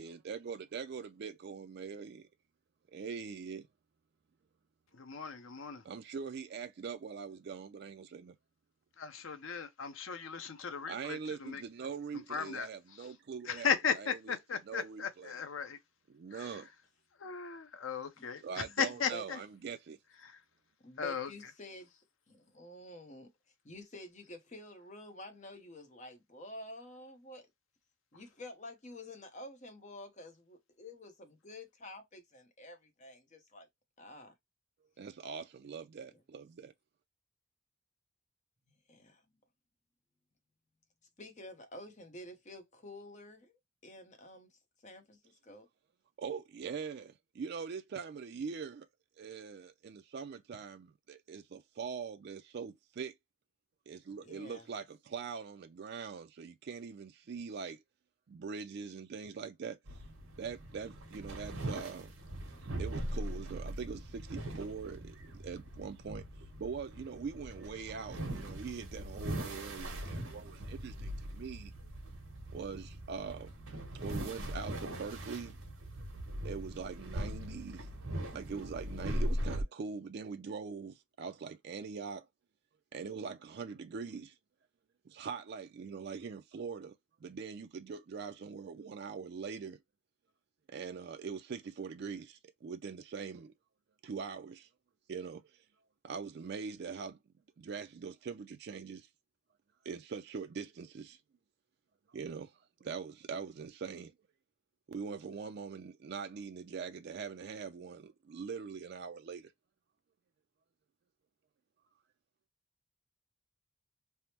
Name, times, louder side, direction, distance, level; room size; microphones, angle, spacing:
voice 1, 0.0-2.3 2.9-3.7 5.8-8.2 10.9-13.7 14.0-14.4 14.7-15.4 16.1-16.7 18.4-20.0 35.0-36.7 46.2-48.9 49.2-53.2 53.9-57.8 58.3-59.8 60.4-62.1 62.8-66.2 66.6-71.7 72.5-73.5 74.0-75.6 76.4-77.9 78.3-82.3 82.9-84.4 85.0-86.9 87.2-89.8 90.7-93.5 94.0-94.7 95.1-95.6 96.0-97.2 97.6-99.1 99.8-101.2 102.1-102.5 102.8-104.1 104.9-109.5, right 5 dB, 50° right, 0.3 m, -42 dB
voice 2, 4.9-5.8 9.0-11.6 12.3-12.7 13.5-15.8 16.3-16.5 17.2-19.4 21.0-21.3, left 6 dB, 70° left, 0.6 m, -36 dB
voice 3, 20.8-22.0 22.3-23.3 23.6-27.5 28.1-33.7 34.0-34.3 38.9-39.2 41.2-43.6 43.8-44.5 44.8-45.7 54.2-54.6, left 1 dB, 35° left, 0.8 m, -49 dB
sound 1, 59.9-79.6, equal, 75° right, 1.2 m, -40 dB
3.4 x 2.0 x 2.8 m
head